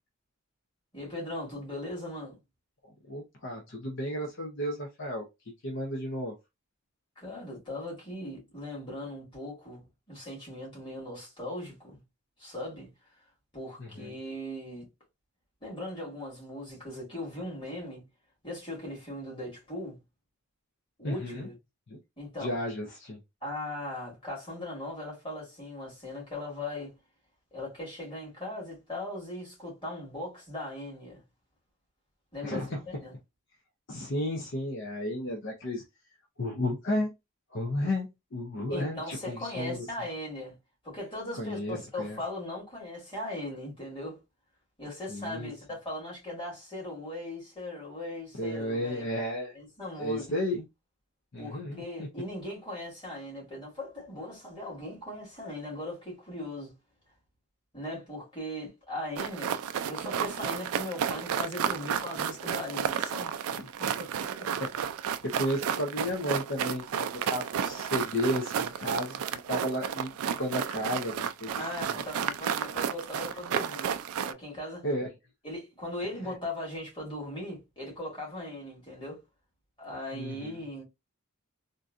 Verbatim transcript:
E aí, Pedrão, tudo beleza, mano? Opa, tudo bem, graças a Deus, Rafael. O que que manda de novo? Cara, eu tava aqui lembrando um pouco um sentimento meio nostálgico, sabe? Uhum. Porque lembrando de algumas músicas aqui, eu vi um meme. Já assistiu aquele filme do Deadpool, o Uhum. último? Já, Então, já assisti. a Cassandra Nova, ela fala assim, uma cena que ela vai, ela quer chegar em casa e tal e escutar um box da Enya. Lembra dessa cena? Sim, sim, é aí, né, daqueles... Uh, uh, é, uh, é, uh, uh, é, Então tipo você uns sons conhece a assim. Enya, porque todas as pessoas Conheço, que eu conheço. falo não conhecem a ele, entendeu? E você sabe, você Isso. tá falando, acho que é da Sail Away, Sail Away, Sail Away, É, essa é isso música. aí. Uhum. Porque, e ninguém conhece a Enya, perdão. Foi até bom eu saber alguém conhece a Enya, agora eu fiquei curioso, né? Porque a Enya, eu só conheço a Enya que meu pai me fazia dormir com as músicas da Enya, sabe? Eu conheço por causa da minha mãe também, que ela tava com C D assim em casa, e tava lá me limpando a casa, alguma coisa Ah, assim. então, então meu pai botava pra dormir. Aqui em casa, É. ele, quando ele botava a gente pra dormir, ele colocava N, entendeu? Uhum. Aí,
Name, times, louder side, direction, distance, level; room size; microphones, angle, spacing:
voice 1, 0.9-2.4 7.2-12.0 12.4-12.9 13.5-14.9 15.6-18.1 18.4-20.0 21.0-21.5 22.2-22.6 23.4-27.0 27.5-31.2 32.3-33.2 35.2-35.3 38.7-40.6 40.8-44.2 44.8-49.1 49.5-50.3 51.4-56.8 57.7-59.6 59.9-63.3 63.8-64.5 71.6-73.9 74.2-74.9 75.4-79.2 79.8-80.8, left 1 dB, 20° left, 2.2 m, -39 dB
voice 2, 3.1-5.2 5.6-6.4 13.8-14.1 21.0-21.5 21.9-22.0 22.4-23.2 32.4-32.8 33.9-35.8 36.4-37.1 37.5-39.8 41.4-42.2 45.1-45.5 48.4-49.6 50.0-50.6 51.3-52.1 64.6-64.7 65.2-71.6 74.8-75.1 80.1-80.6, left 1 dB, 55° left, 0.7 m, -33 dB
sound 1, 59.2-74.3, right 8 dB, 75° right, 0.3 m, -32 dB
3.7 x 2.7 x 2.5 m
head